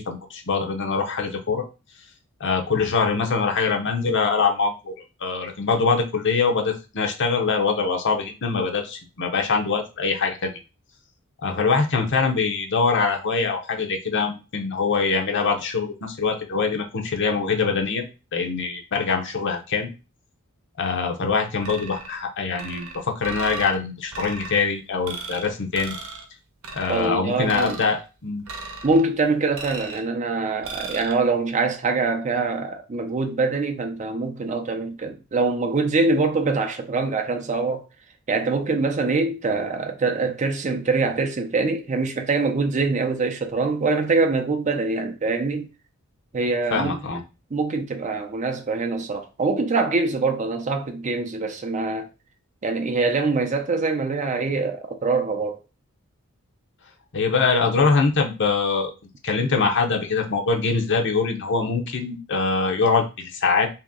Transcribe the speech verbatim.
فما كنتش باقدر إن أنا أروح حجز كورة، آآ كل شهر مثلًا والّا حاجة لمّا أنزل ألعب معاهم كورة، آآ لكن برضه بعد الكلية وبدأت إن أنا أشتغل، لأ الوضع بقى صعب جدًا، ما بدأتش ما بقاش عندي وقت لأي حاجة تانية. آه، فالواحد كان فعلًا بيدوّر على هواية أو حاجة زي كده ممكن إن هو يعملها بعد الشغل، وفي نفس الوقت الهواية دي ما تكونش اللي هي مُجهدة بدنيًا، لإني بارجع من الشغل هلكان. آآ، فالواحد كان برضه بح يعني بافكّر إن أنا أرجع للشطرنج تاني أو الرسم تاني، آآ، أو طيب ممكن آه، أبدأ إمم، ممكن تعمل كده فعلًا، يعني أنا يعني هو لو مش عايز حاجة فيها مجهود بدني، فأنت ممكن آه تعمل كده، لو مجهود ذهني برضه ابعد على الشطرنج عشان صعبة، يعني أنت ممكن مثلًا إيه ت ت ترسم ترجع ترسم تاني، هي مش محتاجة مجهود ذهني أوي زي الشطرنج، ولا محتاجة مجهود بدني يعني فاهمني؟ هي فاهمك ممكن آه. ممكن تبقى مناسبة هنا الصراحة، أو ممكن تلعب جيمز برضه، أنا أنصحك بالجيمز بس ما يعني هي ليها مميزاتها زي ما ليها إيه أضرارها برضه. هي بقى أضرارها إن أنت ب اتكلمت مع حد قبل كده في موضوع الجيمز ده بيقول إن هو ممكن آآ، يقعد بالساعات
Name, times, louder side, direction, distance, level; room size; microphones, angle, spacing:
voice 1, 0.0-1.7 2.4-10.5 11.4-18.0 18.3-19.9 20.8-26.0 26.7-28.4 46.7-47.2 57.1-58.9 59.2-63.7, left 4 dB, 55° left, 0.7 m, -23 dB
sound 1, 21.6-22.2 22.6-23.8 24.1-24.6 25.0-25.5 25.7-26.3 26.6-27.1 27.5-27.9 28.5-29.0 29.5-30.1 30.6-31.1, right 3 dB, 70° right, 0.8 m, -36 dB
voice 2, 26.9-27.8 28.8-37.8 38.3-45.7 46.3-47.0 47.5-52.1 52.6-55.6, right 3 dB, 35° right, 0.5 m, -24 dB
3.0 x 2.8 x 3.7 m
head